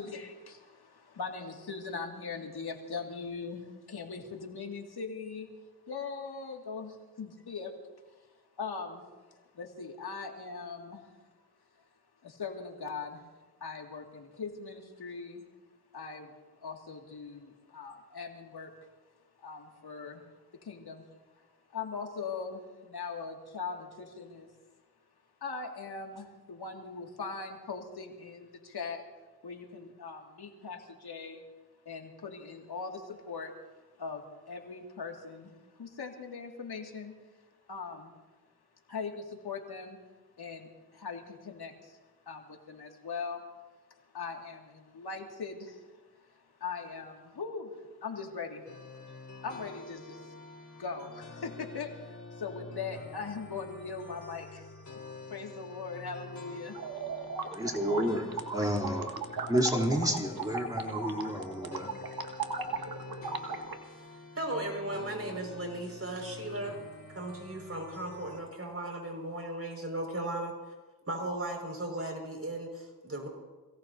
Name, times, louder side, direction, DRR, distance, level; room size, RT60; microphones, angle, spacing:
voice 1, 0.0-5.5 5.9-7.7 8.6-9.0 9.5-11.1 12.2-13.2 13.6-15.4 15.9-18.7 19.4-20.2 20.6-21.0 21.4-21.5 21.7-24.5 25.4-29.0 29.4-31.5 31.9-33.5 34.0-37.1 37.7-38.1 38.9-40.0 40.4-42.0 42.3-43.4 44.1-48.6 49.4-50.4 50.8-54.7 55.3-56.8, left 5 dB, 80° left, 2 dB, 2.3 m, -40 dB
sound 1, 48.7-68.4, left 3 dB, 45° left, 4.4 m, -47 dB
Granulized Mallet Hits, 56.7-63.8, right 4 dB, 65° right, 1.7 m, -37 dB
voice 2, 57.5-59.1 59.5-61.9, equal, 10° right, -1 dB, 3.1 m, -30 dB
voice 3, 64.4-66.8 67.1-70.6 71.1-73.3, right 1 dB, 40° right, 1 dB, 5.3 m, -36 dB
27.0 x 17.5 x 2.7 m, 1.2 s
cardioid pair, 45°, 38 cm